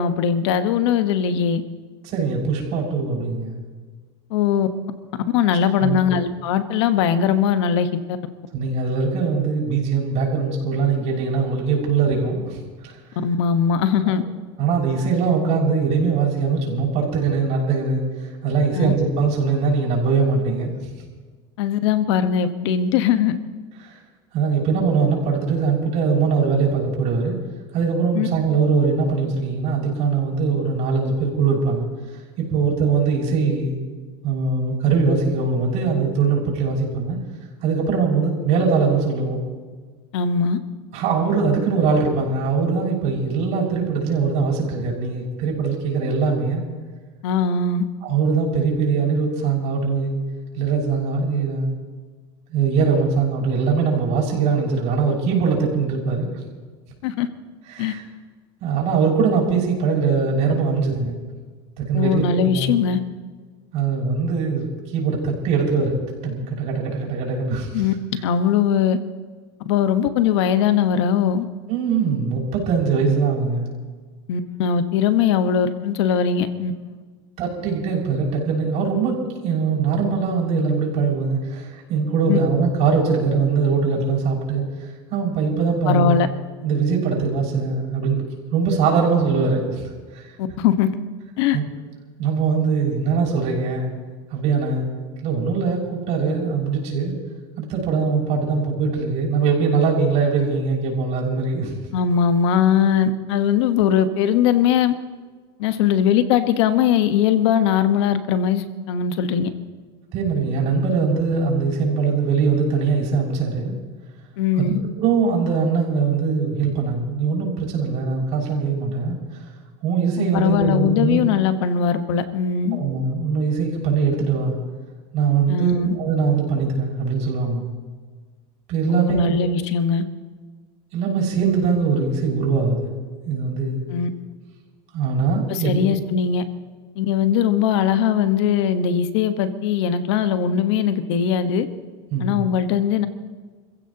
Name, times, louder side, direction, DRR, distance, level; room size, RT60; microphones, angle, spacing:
voice 1, 0.0-1.6 4.3-4.7 5.3-8.2 13.2-14.2 18.7-18.9 21.6-23.4 28.1-28.3 40.1-40.6 47.2-47.8 57.0-57.3 57.8-57.9 61.9-63.0 67.7-67.9 68.2-69.0 69.6-71.4 74.3-76.7 82.3-82.4 85.9-86.3 90.4-90.9 91.4-91.6 101.9-104.9 105.6-109.5 114.4-114.8 120.2-122.8 125.5-125.9 128.9-130.0 133.9-134.1 135.5-136.4 136.9-141.7 142.2-143.1, left 7 dB, 80° left, 10 dB, 1.2 m, -20 dB
voice 2, 2.0-3.6 5.8-6.1 8.5-12.6 12.8-13.0 14.6-18.0 18.4-20.8 23.8-23.9 24.3-27.3 27.7-31.9 32.4-33.8 34.2-37.2 37.6-39.4 40.9-46.6 48.0-50.2 50.5-51.7 52.5-56.4 57.7-58.0 58.6-61.1 61.8-62.7 63.7-66.0 66.2-67.8 71.7-73.7 77.4-79.2 79.4-86.1 86.6-88.2 88.5-90.3 91.5-91.6 92.2-93.9 94.3-94.8 95.2-97.1 97.6-101.7 110.1-113.7 114.6-119.4 119.8-121.2 122.7-124.6 125.1-127.7 128.7-129.4 130.9-132.9 133.2-133.8 134.9-135.9 142.1-142.4, right 5 dB, 55° right, -2 dB, 6.5 m, -21 dB
30.0 x 15.5 x 2.9 m, 1.4 s
supercardioid pair, 125°, 14 cm